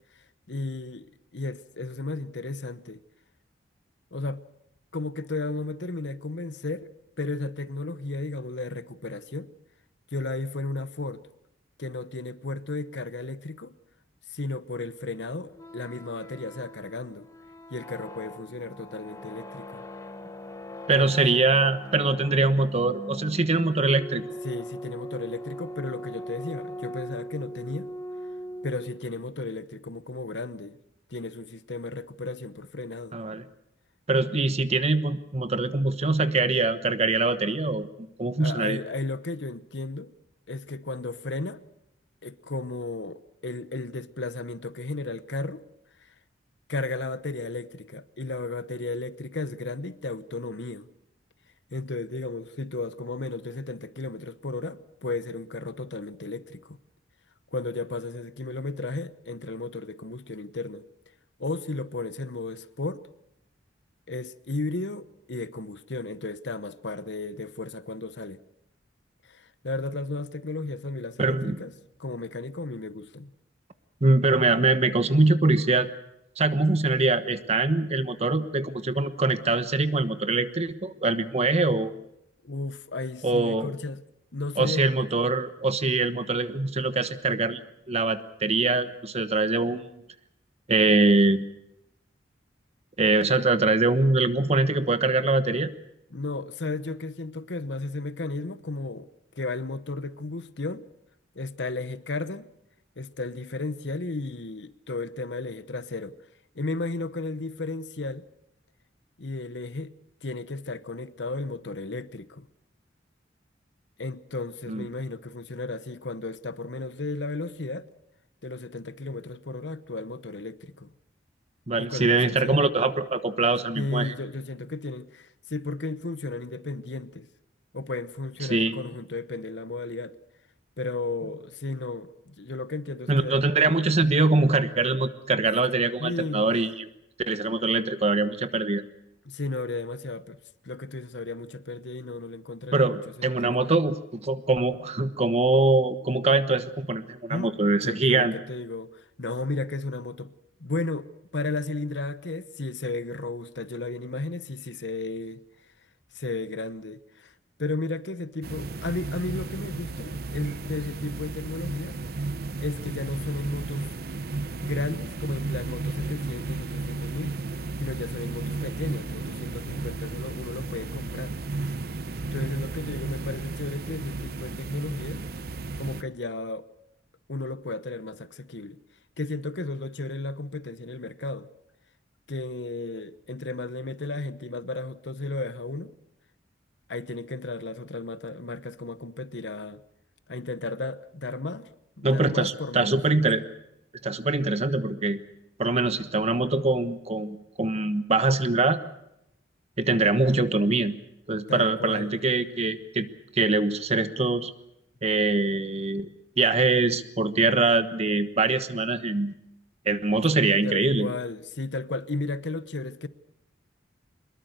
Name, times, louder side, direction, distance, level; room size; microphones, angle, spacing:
voice 1, 0.5-1.1 1.3-3.0 4.1-4.4 4.9-6.9 7.2-9.5 10.1-11.2 11.8-13.7 14.3-17.3 17.7-19.8 20.9-21.1 24.4-27.9 28.6-30.8 31.1-33.2 38.4-40.1 40.5-41.6 42.2-45.6 46.7-50.9 51.7-56.8 57.5-60.8 61.4-63.0 64.1-68.4 69.3-71.7 72.0-73.3 82.4-84.0 84.3-84.9 96.1-99.1 99.3-100.9 101.3-102.5 103.0-106.1 106.5-108.3 109.2-109.9 110.2-112.5 114.0-117.9 118.4-120.9 121.8-122.6 123.7-127.3 127.7-130.2 130.8-133.4 136.0-136.5 139.3-140.4 140.6-143.6 147.3-147.5 147.8-150.3 150.6-151.1 151.3-155.4 156.1-157.3 157.6-162.2 162.6-163.9 164.6-167.3 167.8-171.8 172.3-175.2 175.8-176.6 177.3-178.8 179.2-181.5 182.3-185.9 186.9-189.8 190.3-191.7 192.0-193.0 201.5-202.1 210.6-213.1, left 3 dB, 80° left, 1.0 m, -34 dB
sound 1, 15.5-29.3, equal, 20° left, 1.2 m, -40 dB
voice 2, 20.9-24.2 33.1-33.4 34.1-37.9 38.2-38.8 71.2-71.6 74.0-75.9 76.4-81.9 83.2-83.7 84.6-87.6 87.9-90.0 90.7-91.4 93.0-95.7 114.7-114.9 121.7-124.1 128.5-128.8 133.1-136.9 137.3-138.8 142.7-148.3 192.0-193.4 194.0-195.2 195.6-198.8 199.8-200.9 201.3-203.1 203.3-204.5 205.0-206.1 206.4-209.3 209.8-211.1, right 3 dB, 35° right, 1.2 m, -23 dB
Room Tone, 158.4-176.0, right 3 dB, 60° right, 0.8 m, -34 dB
23.5 x 21.0 x 6.6 m
head